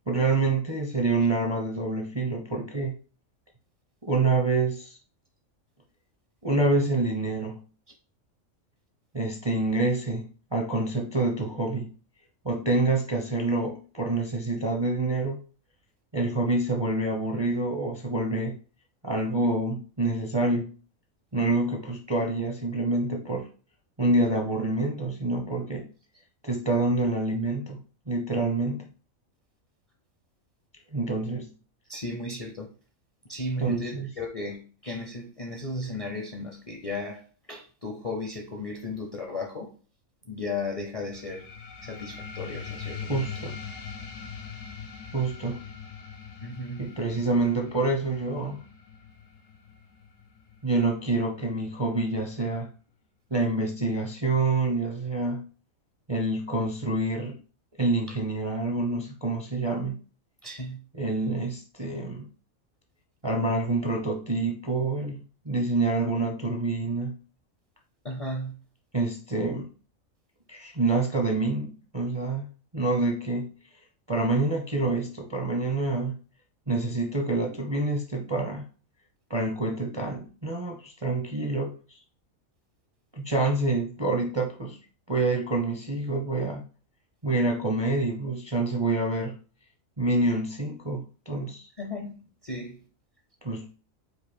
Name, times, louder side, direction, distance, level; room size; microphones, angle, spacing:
voice 1, 0.1-2.9 4.0-4.9 6.4-7.6 9.1-11.9 12.4-15.4 16.1-18.5 19.0-20.8 21.3-23.5 24.0-25.9 26.4-27.8 28.1-28.9 30.9-31.5 33.6-34.1 43.1-43.6 45.1-45.6 46.8-48.7 50.6-52.7 53.3-55.4 56.1-57.4 57.8-60.0 60.9-62.3 63.2-67.2 68.9-69.7 70.5-72.5 72.7-73.5 74.1-76.2 76.7-78.6 79.3-82.0 83.1-84.8 85.1-86.6 87.2-89.3 90.0-91.7 93.4-93.7, right 2 dB, 30° right, 0.5 m, -27 dB
voice 2, 31.9-32.7 33.3-39.7 40.3-41.5 41.8-43.1 46.4-46.8 60.4-60.8 68.0-68.5 91.8-92.1 92.4-92.8, left 2 dB, 40° left, 0.5 m, -35 dB
sound 1, 41.1-52.2, left 6 dB, 75° left, 1.2 m, -42 dB
5.0 x 2.5 x 4.2 m
omnidirectional pair, 1.4 m